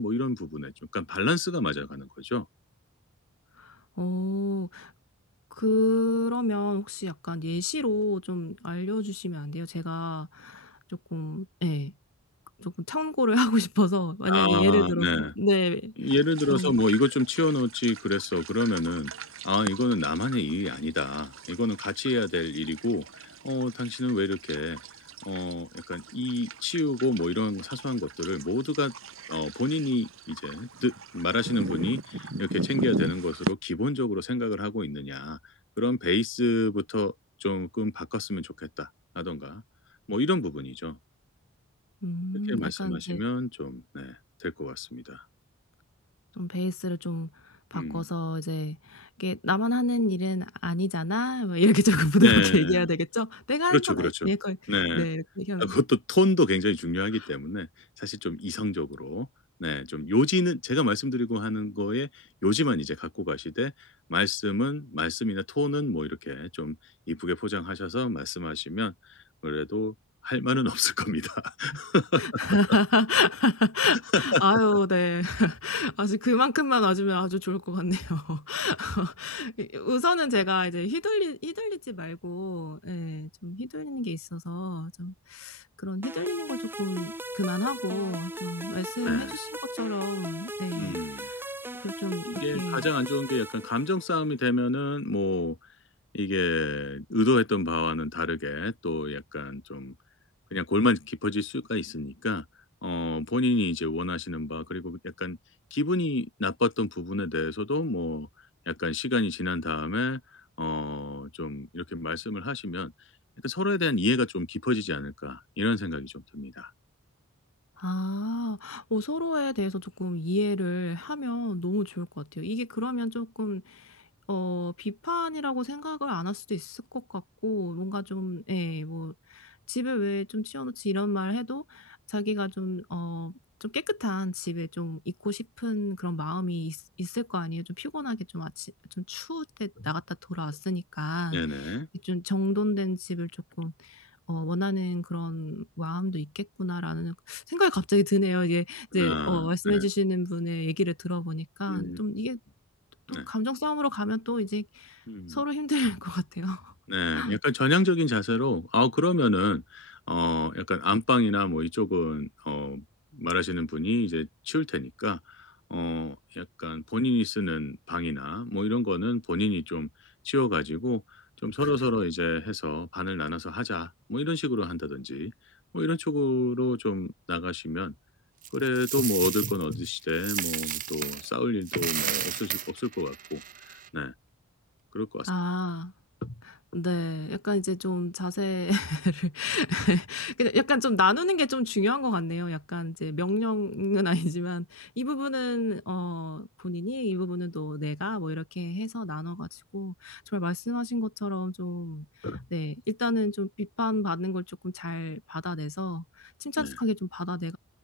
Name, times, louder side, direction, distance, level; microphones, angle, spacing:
voice 1, 0.0-2.5 14.3-15.3 16.0-19.1 19.4-24.8 25.3-28.9 29.3-35.4 35.8-37.1 37.4-38.9 39.2-39.6 40.1-41.0 42.5-45.2 47.7-48.1 52.2-52.8 53.7-54.3 54.7-55.1 55.6-57.7 58.0-59.3 59.6-66.8 67.1-68.9 69.4-69.9 70.2-72.4 74.1-74.4 89.0-89.3 90.7-91.3 92.3-95.6 96.1-99.9 100.5-102.4 102.8-105.4 105.7-108.3 108.7-110.2 110.6-112.9 113.4-116.7 141.3-141.9 148.9-149.9 151.7-152.0 153.1-153.3 155.1-155.4 156.9-162.8 163.1-169.9 170.2-171.0 171.4-175.3 175.7-177.9 178.5-183.4 183.9-184.1 184.9-185.3 186.2-186.3 202.2-202.4 206.6-206.8, left 2 dB, 55° left, 1.8 m, -28 dB
voice 2, 4.0-4.9 5.6-11.9 12.6-15.9 16.5-16.7 42.0-43.2 46.4-47.3 47.7-54.6 54.9-55.7 71.6-71.8 72.2-89.5 89.7-91.4 91.8-92.3 92.5-92.9 117.8-123.8 124.3-133.3 133.6-141.7 142.0-143.3 143.6-143.7 144.3-152.4 153.1-155.0 155.3-156.7 157.1-157.4 171.6-171.7 185.3-185.9 186.7-202.1 202.5-206.0 206.4-207.6, left 2 dB, 80° left, 5.7 m, -28 dB
sound 1, 16.1-33.5, right 2 dB, 70° right, 2.4 m, -38 dB
sound 2, 86.0-94.3, right 1 dB, 10° right, 2.5 m, -38 dB
Coin (dropping), 178.4-181.3 181.6-183.9, right 11 dB, 40° right, 2.3 m, -33 dB
head